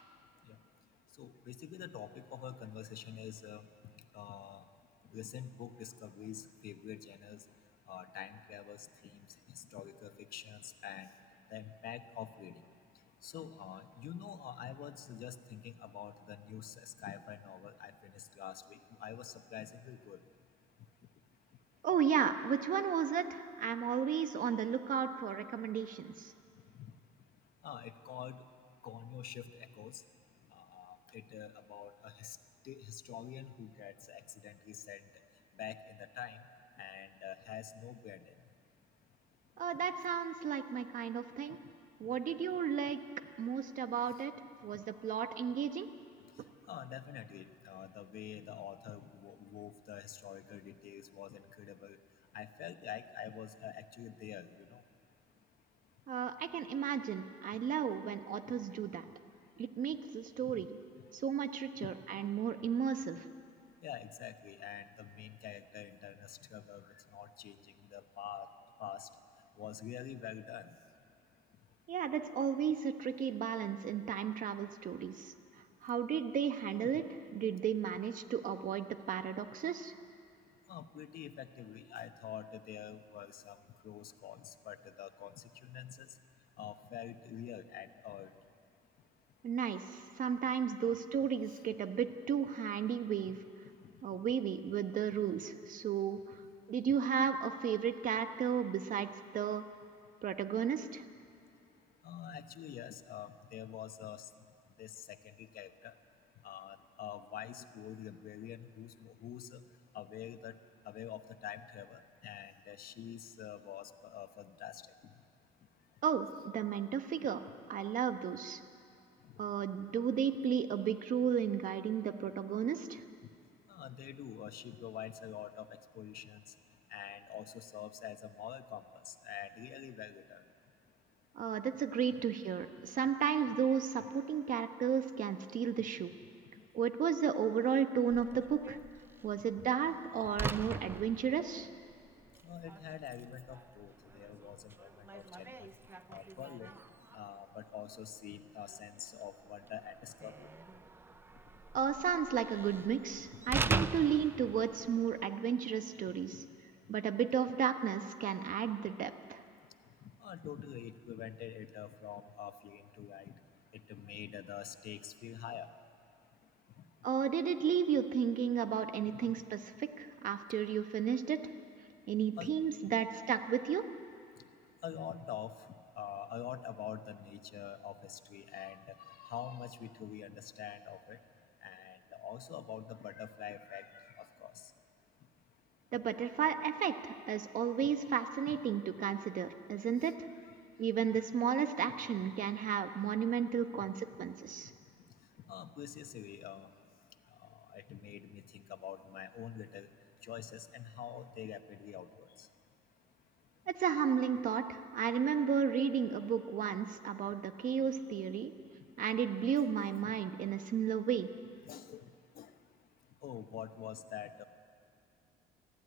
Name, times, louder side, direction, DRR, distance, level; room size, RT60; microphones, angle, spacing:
voice 1, 1.2-3.6 4.1-4.6 5.1-7.4 7.9-8.8 9.5-11.1 11.5-12.5 13.2-20.2 26.8-26.9 27.6-28.4 28.8-29.4 29.8-30.0 30.6-32.4 32.6-35.0 35.6-35.8 36.2-36.4 36.8-38.2 46.7-52.0 52.3-54.8 60.5-60.6 63.8-66.8 67.1-67.6 67.9-68.5 68.8-69.1 69.6-70.7 76.8-76.9 80.7-83.6 83.8-85.3 85.7-85.9 86.6-88.3 102.0-104.2 104.8-105.9 106.4-109.6 109.9-110.5 110.9-114.8 123.7-125.7 126.0-126.4 126.9-128.8 129.2-130.4 142.4-145.5 146.1-146.7 147.1-150.5 160.2-163.3 163.9-165.7 172.4-172.5 174.8-175.5 176.0-181.2 181.6-184.5 188.1-188.2 188.5-188.6 195.5-196.7 197.7-199.9 200.2-202.1 202.4-202.5 209.6-209.8 211.6-212.0 212.4-212.5 213.2-214.4, left 10 dB, 60° left, 10 dB, 1.1 m, -46 dB
voice 2, 21.8-26.3 39.6-41.6 42.0-43.0 43.4-44.3 44.6-45.9 56.1-59.0 59.6-60.7 61.1-63.2 71.9-75.3 75.8-77.0 77.3-79.9 89.4-93.4 94.0-96.4 96.7-99.6 100.2-101.0 116.0-117.4 117.7-118.6 119.4-123.0 131.3-136.1 136.7-138.8 139.2-141.7 151.7-156.4 156.9-159.4 167.0-171.4 172.1-173.8 185.9-190.3 190.8-194.7 203.7-208.5 209.0-211.3, right 8 dB, 50° right, 9 dB, 1.2 m, -33 dB
Slam, 138.1-155.3, right 3 dB, 15° right, 0.4 m, -43 dB
19.5 x 14.5 x 9.5 m, 2.6 s
cardioid pair, 110°, 17 cm